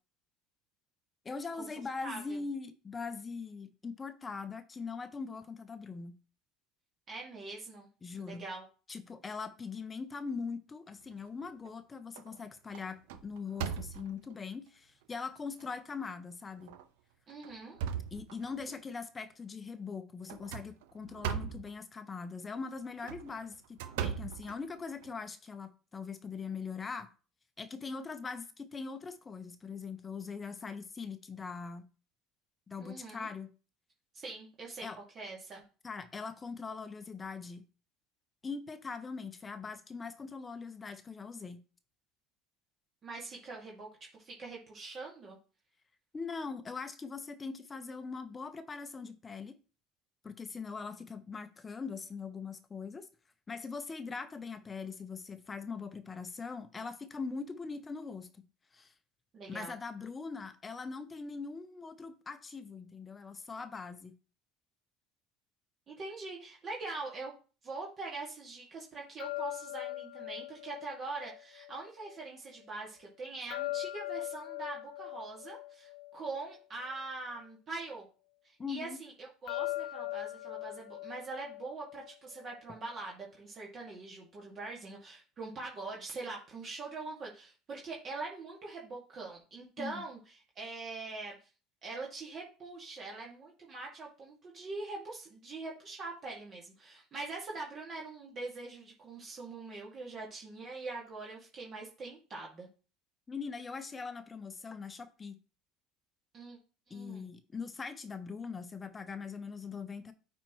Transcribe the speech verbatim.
Eu já Como usei fosse casa. base, base importada, que não é tão boa quanto a da Bruno. É mesmo. Juro. Legal. Tipo, ela pigmenta muito, assim, é uma gota, você consegue espalhar no rosto, assim, muito bem. E ela constrói camada, sabe? Uhum. E, e não deixa aquele aspecto de reboco, você consegue controlar muito bem as camadas. É uma das melhores bases que tem, assim. A única coisa que eu acho que ela talvez poderia melhorar é que tem outras bases que tem outras coisas. Por exemplo, eu usei a Salicylic da, da O Uhum. Boticário. Sim, eu sei qual Ela, que é essa. cara, ela controla a oleosidade impecavelmente. Foi a base que mais controlou a oleosidade que eu já usei. Mas fica reboco, tipo, fica repuxando? Não, eu acho que você tem que fazer uma boa preparação de pele, porque senão ela fica marcando assim algumas coisas. Mas se você hidrata bem a pele, se você faz uma boa preparação, ela fica muito bonita no rosto. Mas a Legal. da Bruna, ela não tem nenhum outro ativo, entendeu? Ela só a base. Entendi. Legal. Eu vou pegar essas dicas para que eu possa usar em mim também, porque até agora a única referência de base que eu tenho é a antiga versão da Boca Rosa com a Paiô. E Uhum. assim, eu gosto daquela base, aquela base é boa, mas ela é boa pra, tipo, você vai pra uma balada, pra um sertanejo, pra um barzinho, pra um pagode, sei lá, pra um show de alguma coisa. Porque ela é muito rebocão. Sim. Então, é, ela te repuxa, ela é muito mate ao ponto de, repu- de repuxar a pele mesmo. Mas essa da Bruna era um desejo de consumo meu que eu já tinha e agora eu fiquei mais tentada. Menina, e eu achei ela na promoção na Shopee. Hum, hum. E no site da Bruna, você vai pagar mais ou menos noventa.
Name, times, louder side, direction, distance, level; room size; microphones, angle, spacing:
voice 1, 1.2-6.2 8.0-8.5 8.9-16.8 18.1-27.1 27.6-31.8 32.7-33.5 34.8-35.0 35.8-37.7 38.4-41.6 46.1-49.6 50.2-53.1 53.5-58.4 58.7-58.9 59.5-64.1 78.6-79.0 89.8-90.0 103.3-105.4 106.9-110.1, left 5 dB, 25° left, 0.7 m, -41 dB
voice 2, 2.0-2.4 7.1-7.9 8.2-8.6 17.3-17.8 32.8-33.3 34.1-35.6 43.0-45.4 59.3-59.7 65.9-67.3 67.6-78.1 78.7-91.4 91.8-102.7 106.3-106.6 106.9-107.3, right 3 dB, 40° right, 2.2 m, -43 dB
sound 1, 11.1-11.7 12.2-12.4 12.7-14.3 15.0-15.1 15.6-15.7 16.6-16.8 17.3-18.7 20.3-21.7 22.9-25.1, right 8 dB, 80° right, 0.6 m, -39 dB
sound 2, 69.2-72.3 73.5-77.0 79.5-82.6, left 18 dB, 75° left, 0.4 m, -41 dB
9.0 x 4.3 x 3.1 m
hypercardioid pair, 85°, 0 cm